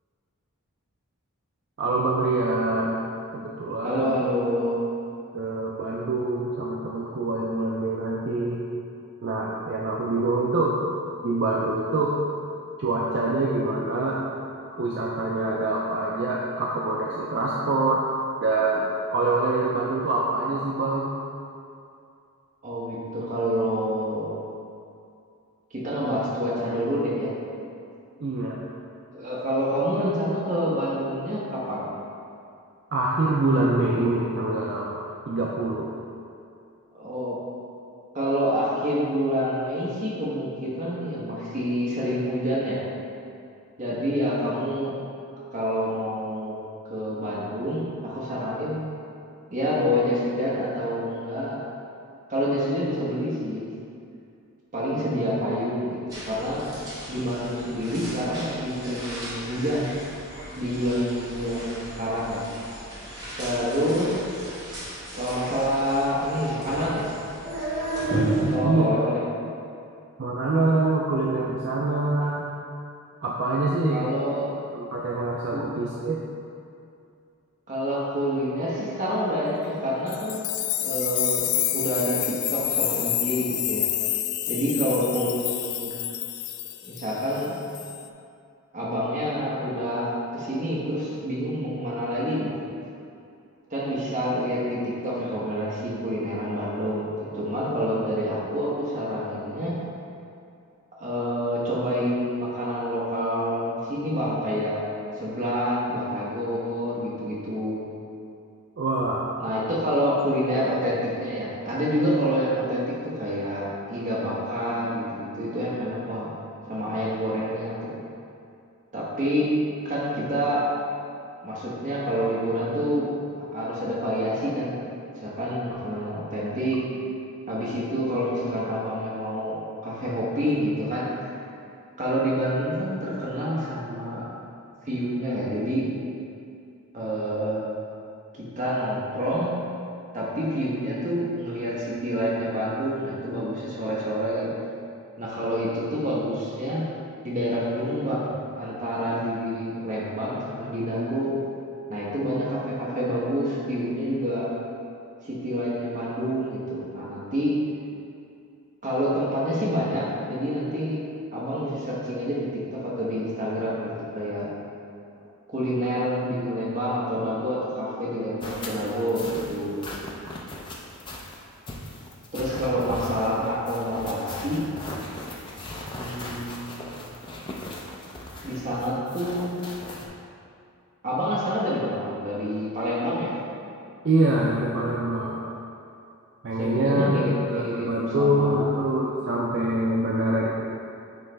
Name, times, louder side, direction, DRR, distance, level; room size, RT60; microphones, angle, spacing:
voice 1, 1.8-3.0 3.3-4.2 5.3-8.6 9.2-10.8 11.2-12.2 12.8-14.2 14.8-18.1 18.4-21.1 28.2-28.6 32.9-35.9 68.6-69.0 70.2-72.5 73.2-74.0 74.7-76.2 108.8-109.3 184.0-185.5 186.4-190.5, right 2 dB, 50° right, -4 dB, 0.5 m, -25 dB
voice 2, 3.8-4.8 22.6-24.3 25.8-27.3 29.1-31.9 36.9-37.3 38.1-42.8 43.8-44.9 45.5-46.5 46.8-48.8 49.5-51.6 52.3-53.6 54.7-56.0 56.3-56.6 57.1-60.0 60.6-62.4 63.4-64.3 65.1-67.1 68.5-69.2 73.9-74.5 75.5-75.6 77.7-80.5 80.8-83.9 84.5-85.9 86.8-87.6 88.7-92.7 93.7-97.1 97.3-99.7 101.0-104.8 105.1-107.8 109.4-116.4 116.7-117.9 118.9-119.5 119.8-120.6 121.4-123.1 123.4-124.9 125.2-126.8 127.5-131.3 132.0-134.2 134.8-135.9 136.9-137.6 138.6-139.6 140.1-144.5 145.2-146.8 147.2-148.3 148.6-151.3 151.9-154.5 155.2-157.5 158.8-161.0 161.3-163.9 164.1-164.5 165.5-169.8 172.3-174.6 175.9-176.8 178.4-179.5 181.0-183.4 186.6-187.9 188.2-188.7, equal, 35° right, -7 dB, 1.0 m, -27 dB
sound 1, 56.1-68.6, right 1 dB, 15° right, 1.5 m, -34 dB
sound 2, 80.1-87.5 87.7-88.1, left 13 dB, 80° left, 0.3 m, -28 dB
sound 3, 168.4-180.1, left 1 dB, 20° left, 0.5 m, -38 dB
9.0 x 3.2 x 3.3 m, 2.5 s
head